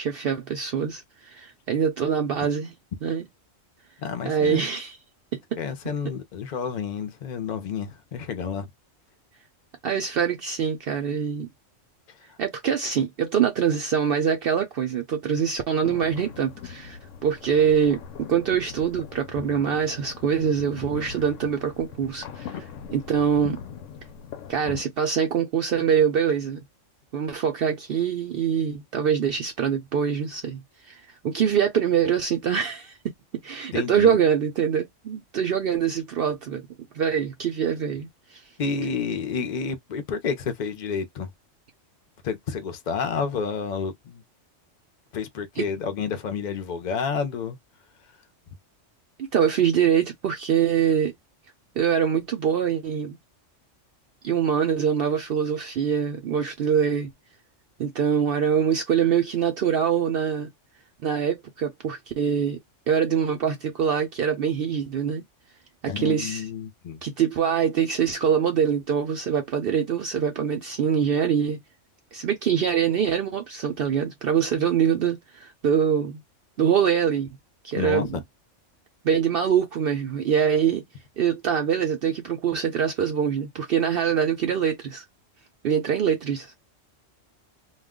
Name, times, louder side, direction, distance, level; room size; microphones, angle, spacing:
voice 1, 0.0-2.7 3.0-3.2 4.3-4.9 5.3-5.4 9.8-11.5 12.4-18.0 18.3-22.5 22.9-23.6 24.5-26.6 27.1-33.0 33.4-36.6 36.9-38.4 45.6-45.7 49.3-51.1 51.8-53.2 54.2-57.1 57.8-60.5 61.0-62.6 62.9-65.2 65.8-66.5 67.0-71.6 72.1-76.2 76.6-77.3 77.6-78.2 79.0-80.8 81.2-85.0 85.6-86.6, right 8 dB, 60° right, 0.6 m, -24 dB
voice 2, 4.0-4.7 5.6-8.7 12.1-12.4 33.7-34.2 38.6-41.3 42.2-44.2 45.1-47.6 65.9-67.0 77.8-78.2, left 6 dB, 50° left, 0.6 m, -30 dB
sound 1, 15.8-24.8, left 7 dB, 85° left, 0.9 m, -40 dB
2.4 x 2.1 x 3.6 m
omnidirectional pair, 1.3 m